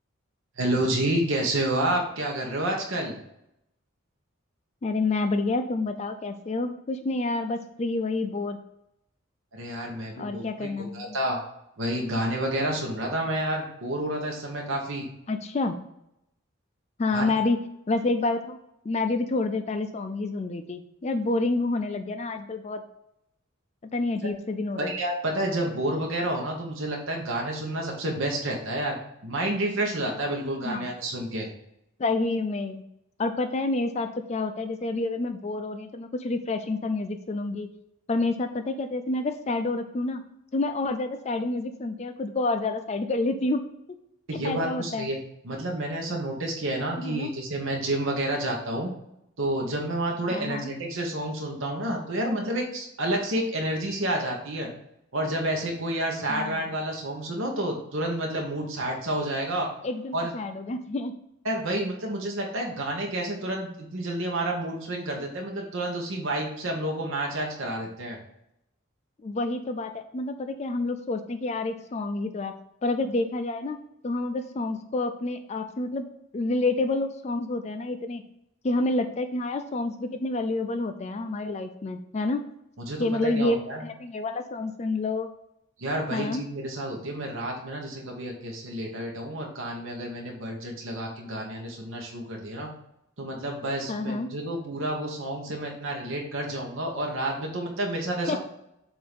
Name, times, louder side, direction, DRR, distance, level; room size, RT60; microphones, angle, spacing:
voice 1, 0.6-3.1 9.5-10.7 10.9-11.4 11.8-15.1 17.1-17.3 24.2-24.3 24.8-29.0 29.2-31.5 44.3-45.2 45.4-48.9 49.4-54.7 55.1-59.7 60.1-60.3 61.4-68.2 82.8-83.9 85.8-92.7 93.2-98.4, right 1 dB, 70° right, 0 dB, 1.0 m, -29 dB
voice 2, 4.8-8.6 10.2-11.2 15.3-15.7 17.0-17.6 17.9-18.6 18.8-22.8 23.9-24.9 30.6-30.9 32.0-32.8 33.2-37.7 38.1-40.2 40.5-43.6 44.4-45.1 47.0-47.3 50.3-50.7 56.3-56.6 59.8-61.1 69.2-72.5 72.8-73.8 74.0-76.1 76.3-78.2 78.6-82.4 83.0-85.3 86.1-86.4 93.9-94.3 98.3-98.4, left 2 dB, 30° left, 8 dB, 0.3 m, -28 dB
7.5 x 2.6 x 5.1 m, 0.81 s
head